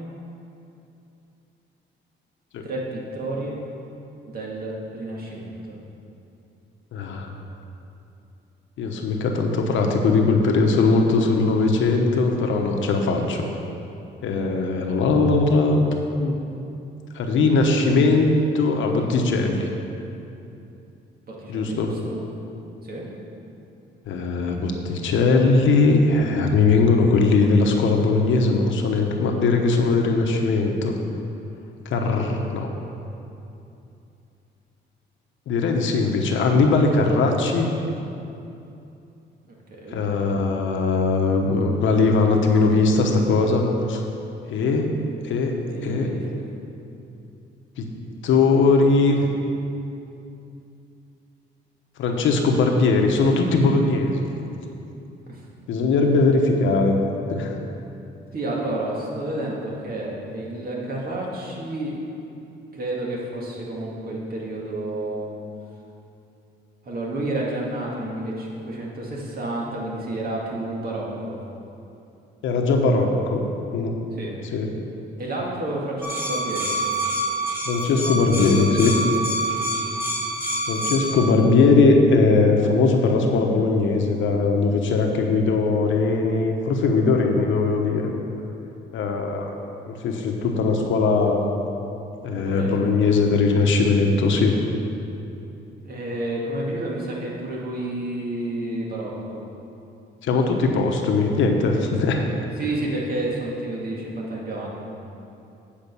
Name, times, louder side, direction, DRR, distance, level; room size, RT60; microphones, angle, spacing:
voice 1, 2.6-3.6 4.3-5.7 21.3-22.2 22.8-23.1 39.5-40.1 45.7-46.4 55.3-55.4 58.3-61.9 62.7-65.3 66.8-71.4 74.1-74.4 75.2-76.7 92.3-92.9 95.8-99.4 102.6-104.7, right 1 dB, 50° right, -3 dB, 2.1 m, -30 dB
voice 2, 6.9-7.3 8.8-13.5 14.2-15.8 16.2-16.4 17.1-18.3 18.5-19.7 21.5-21.9 24.1-31.0 31.8-32.7 35.5-37.7 39.9-44.0 44.5-45.0 45.2-45.5 45.8-46.5 47.8-47.9 48.2-49.3 52.0-54.3 55.7-57.0 57.3-57.5 72.4-73.5 73.7-74.0 74.5-74.7 77.6-79.0 80.7-88.1 88.9-89.5 89.9-91.4 92.2-94.5 100.2-102.2, left 3 dB, 75° left, 2 dB, 1.1 m, -20 dB
sound 1, 76.0-81.1, right 1 dB, 10° right, 2.2 m, -27 dB
8.7 x 5.2 x 6.8 m, 2.8 s
cardioid pair, 90°, 20 cm